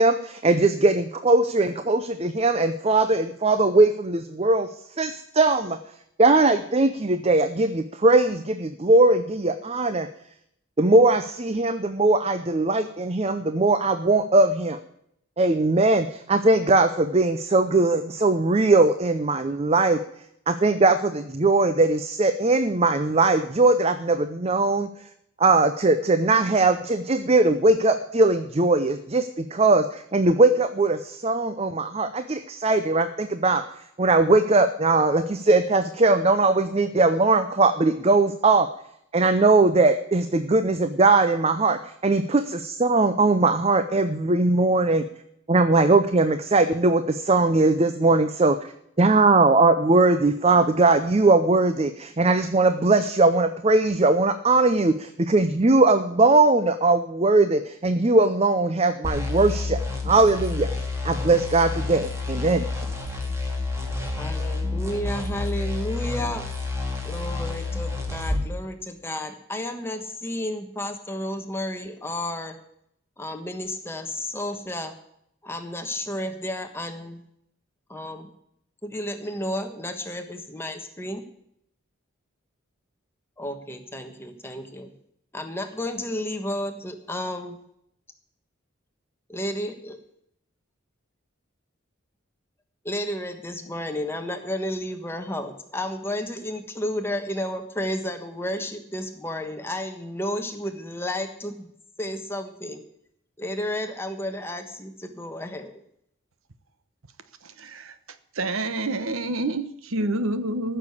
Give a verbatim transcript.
him and just getting closer and closer to him and farther and farther away from this world system. God, I thank you today. I give you praise, give you glory, give you honor. The more I see him, the more I delight in him, the more I want of him. Amen. I thank God for being so good, so real in my life. I thank God for the joy that is set in my life, joy that I've never known, uh, to, to not have, to just be able to wake up feeling joyous just because, and to wake up with a song on my heart. I get excited when I think about when I wake up, uh, like you said, Pastor Carol, don't always need the alarm clock, but it goes off. And I know that it's the goodness of God in my heart. And he puts a song on my heart every morning. And I'm like, okay, I'm excited to know what the song is this morning. So thou art worthy, Father God. You are worthy. And I just want to bless you. I want to praise you. I want to honor you because you alone are worthy. And you alone have my worship. Hallelujah. I bless God today. Amen. Hallelujah. Hallelujah. Glory to God, glory to God. I am not seeing Pastor Rosemary or uh, Minister Sophia. I'm not sure if they're on. Um, could you let me know? I'm not sure if it's my screen. Okay, thank you, thank you. I'm not going to leave out um, Lady, Lady Red this morning. I'm not going to leave her out. I'm going to include her in our praise and worship this morning. I know she would like to say something. Lady Red, I'm going to ask you to go ahead. Thank you.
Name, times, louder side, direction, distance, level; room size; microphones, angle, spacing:
voice 1, 0.0-4.7 5.0-5.8 6.2-10.1 10.8-14.8 15.4-20.0 20.5-24.9 25.4-33.6 34.0-38.7 39.1-45.0 45.5-48.7 49.0-59.8 60.1-60.7 61.0-62.7, right 2 dB, 30° right, 0.6 m, -20 dB
sound 1, 59.0-68.5, left 3 dB, 15° right, 2.1 m, -29 dB
voice 2, 64.2-66.5 67.0-72.5 73.2-74.9 75.4-77.2 77.9-78.3 78.8-81.2 83.4-84.9 85.3-87.6 89.3-90.0 92.8-101.7 102.0-102.8 103.4-105.7, left 1 dB, 10° left, 1.3 m, -32 dB
voice 3, 107.4-108.0 108.3-110.8, right 2 dB, 85° right, 1.1 m, -28 dB
15.0 x 6.8 x 8.4 m
head